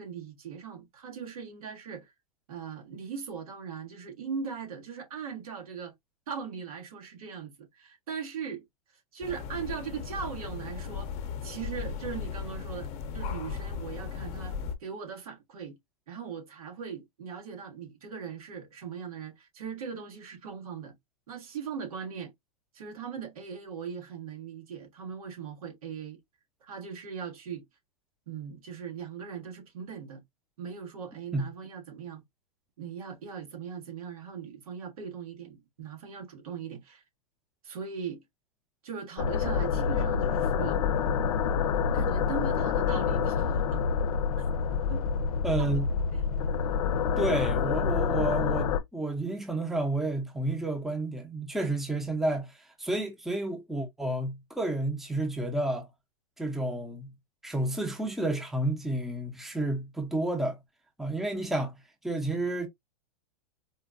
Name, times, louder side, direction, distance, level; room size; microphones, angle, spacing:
voice 1, 0.0-2.1 2.5-5.9 6.3-8.6 9.1-11.1 11.4-15.8 16.1-21.0 21.3-22.3 22.7-26.2 26.6-27.6 28.3-30.2 30.6-32.2 32.8-37.0 37.6-38.2 38.8-40.8 41.8-43.8 44.9-45.0 45.6-45.8 46.1-46.3, right 6 dB, 80° right, 1.6 m, -39 dB
sound 1, 9.2-14.7, left 6 dB, 35° left, 0.8 m, -37 dB
sound 2, 39.2-48.8, left 6 dB, 70° left, 0.6 m, -27 dB
voice 2, 45.4-45.9 47.2-55.9 56.4-57.1 57.4-60.6 61.0-61.7 62.0-62.7, right 2 dB, ahead, 0.8 m, -30 dB
4.5 x 2.2 x 2.5 m
hypercardioid pair, 130°, 19 cm